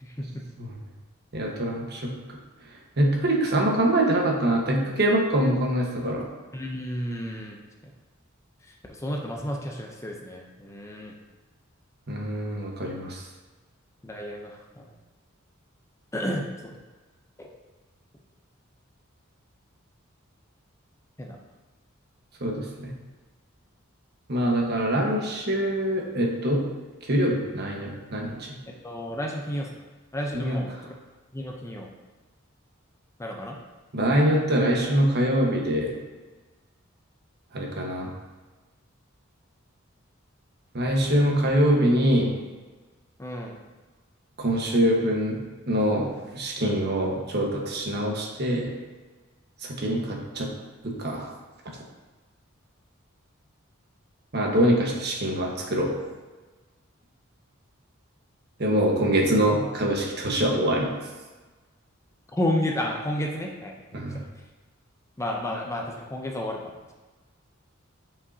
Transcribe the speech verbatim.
そうね。いや、ドラゴンショック。ネットフリックスあんま考えてなかったな。テック系ばっかも考えてたから。うーん。確かに。でもそうなるとますますキャッシュが必要ですね。うーん。うーん、わかります。ダイヤが。そう。変な。そうですね。まあだから来週、えっと、給料日何や、何日えっと、来週金曜ですね。来週金曜か。次の金曜。なのかな。場合によっては来週の火曜日で、あれかな。来週の火曜日に、うん。今週分の資金を調達し直して、先に買っちゃうか。まあ、どうにかして資金は作ろう。でも、今月の株式投資は終わります。今月、あ、今月ね。はい。まあまあまあ、確かに今月は終わるか。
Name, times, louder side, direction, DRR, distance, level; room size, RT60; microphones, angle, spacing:
voice 1, 0.0-0.4 6.5-7.6 8.9-11.1 14.0-14.9 16.1-16.7 17.4-17.5 21.2-21.4 28.8-29.7 30.1-30.9 31.3-31.9 33.2-33.6 43.2-43.6 54.5-54.9 62.3-64.1 65.2-66.7, left 1 dB, 15° left, 0 dB, 0.6 m, -31 dB
voice 2, 1.3-2.1 3.0-6.2 12.1-13.2 22.4-22.9 24.3-26.6 27.0-28.5 30.3-30.6 33.9-35.9 37.5-38.1 40.7-42.3 44.4-45.4 45.7-48.7 49.8-50.5 50.8-51.2 54.3-56.0 58.6-60.9 63.9-64.2, right 1 dB, 55° right, -1 dB, 1.2 m, -24 dB
7.4 x 5.5 x 2.7 m, 1.3 s
head